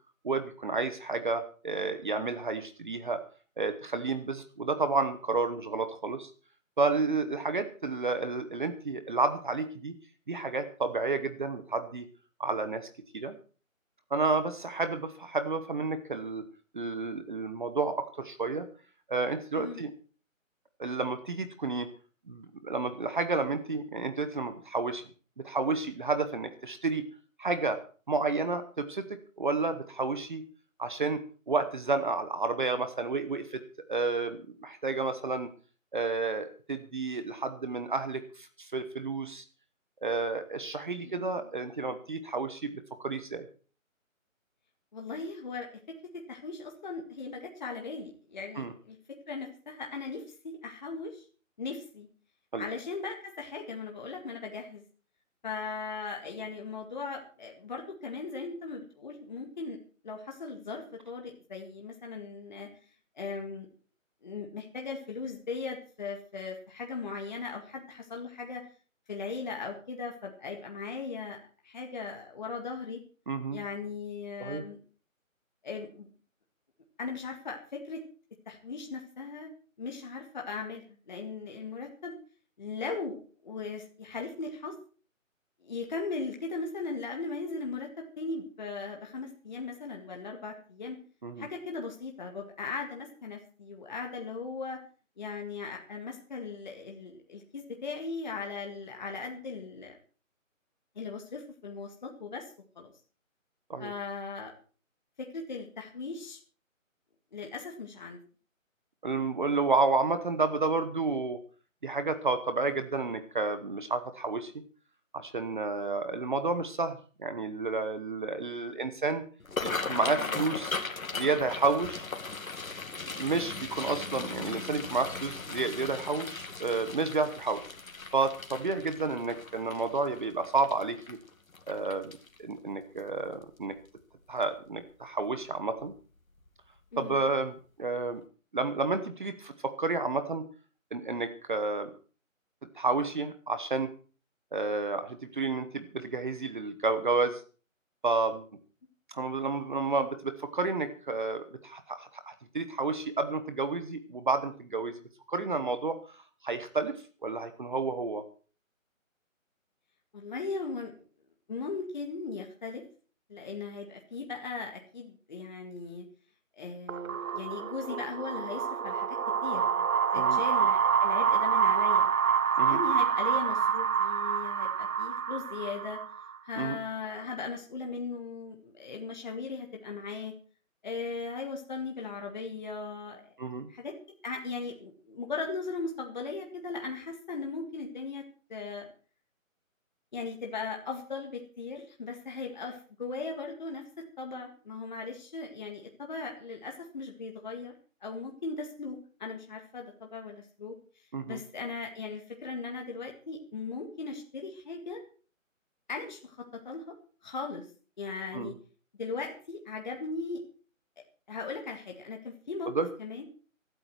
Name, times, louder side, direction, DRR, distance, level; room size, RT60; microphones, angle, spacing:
voice 1, 0.2-3.2 3.6-6.3 6.8-9.9 10.3-12.1 12.4-12.9 13.1-13.4 14.1-16.4 16.7-18.6 19.1-19.9 20.8-21.9 22.3-25.0 25.4-27.0 27.4-27.8 28.1-29.0 29.4-30.4 30.8-31.2 31.5-33.6 33.9-35.5 35.9-39.4 40.0-43.5 48.5-48.7 52.5-52.6 73.3-73.6 74.4-74.7 91.2-91.5 103.7-103.9 109.0-111.4 111.8-114.5 115.1-119.2 119.6-120.8 121.1-122.0 123.2-127.6 128.1-131.2 131.7-133.7 134.3-135.9 137.0-137.5 137.8-138.2 138.5-140.5 140.9-141.9 142.7-143.9 144.5-147.4 148.0-148.5 149.1-155.0 155.3-157.0 157.2-158.2 170.1-170.4 172.6-172.8 176.6-176.8 183.4-183.7 201.1-201.4 208.3-208.5 212.7-212.9, right 3 dB, 35° right, 10 dB, 1.1 m, -31 dB
voice 2, 41.0-41.5 44.9-45.8 46.1-49.0 49.3-51.2 51.6-52.1 52.6-54.8 55.4-59.8 60.0-62.7 63.2-63.7 64.2-68.6 69.1-71.4 71.6-73.0 73.5-74.8 75.6-76.1 77.0-78.0 78.5-79.5 79.8-82.1 82.6-83.2 83.4-84.8 85.6-91.0 91.4-94.8 95.2-100.0 101.0-102.9 103.8-104.5 105.2-106.4 107.3-108.2 120.0-120.4 136.9-137.2 160.1-161.0 161.5-162.8 163.3-166.1 166.6-169.9 170.1-172.1 172.6-176.0 176.4-180.3 180.8-183.3 183.7-183.9 184.2-188.2 188.5-188.9 190.1-197.7 198.0-200.8 201.3-205.0 205.9-206.9 207.2-207.7 208.0-208.5 209.0-210.4 211.3-212.7 213.0-213.3, left 4 dB, 35° left, 2 dB, 2.0 m, -38 dB
sound 1, 119.4-132.5 133.0-133.3 133.6-134.0 134.4-134.6 135.8-136.0 136.3-136.5 136.9-137.0, left 4 dB, 80° left, 2.5 m, -38 dB
sound 2, 166.9-176.4, right 7 dB, 85° right, 0.7 m, -27 dB
16.0 x 13.0 x 4.5 m, 0.39 s
figure-of-eight pair, 165°, 41 cm